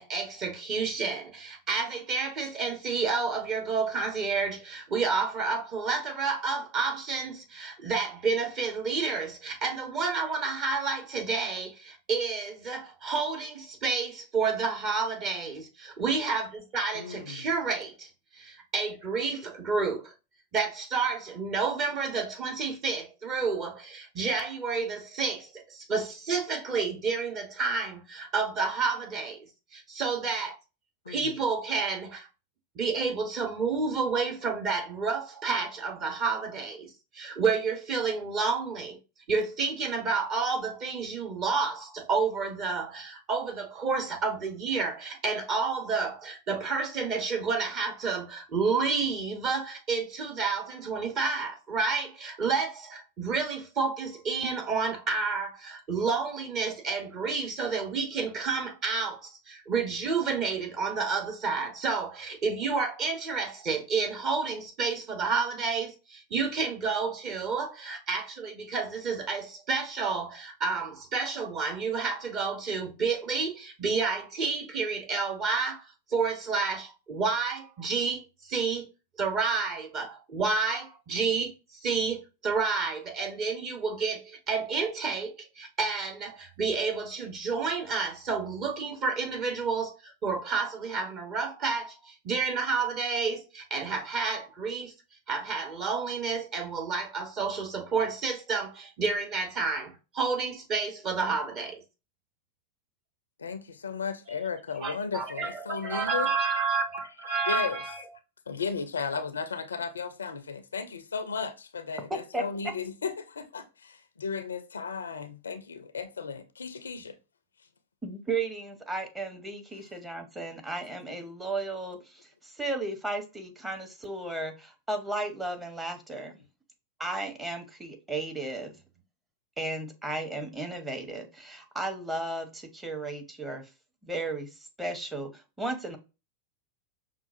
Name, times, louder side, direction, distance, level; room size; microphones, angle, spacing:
voice 1, 0.0-20.1 20.5-29.5 29.7-30.6 31.1-32.3 32.7-39.0 39.3-75.8 76.1-78.9 79.2-94.9 95.3-101.8 104.8-108.0, right 4 dB, 35° right, 1.1 m, -30 dB
voice 2, 16.9-17.5 31.1-31.3 103.4-106.6 107.3-107.8 108.5-117.2, left 5 dB, 70° left, 0.4 m, -35 dB
voice 3, 112.1-112.7 118.0-126.3 127.0-128.7 129.6-133.7 134.0-134.5 134.8-136.0, right 2 dB, 10° right, 0.9 m, -35 dB
5.6 x 2.4 x 2.5 m
figure-of-eight pair, 90°, 0 cm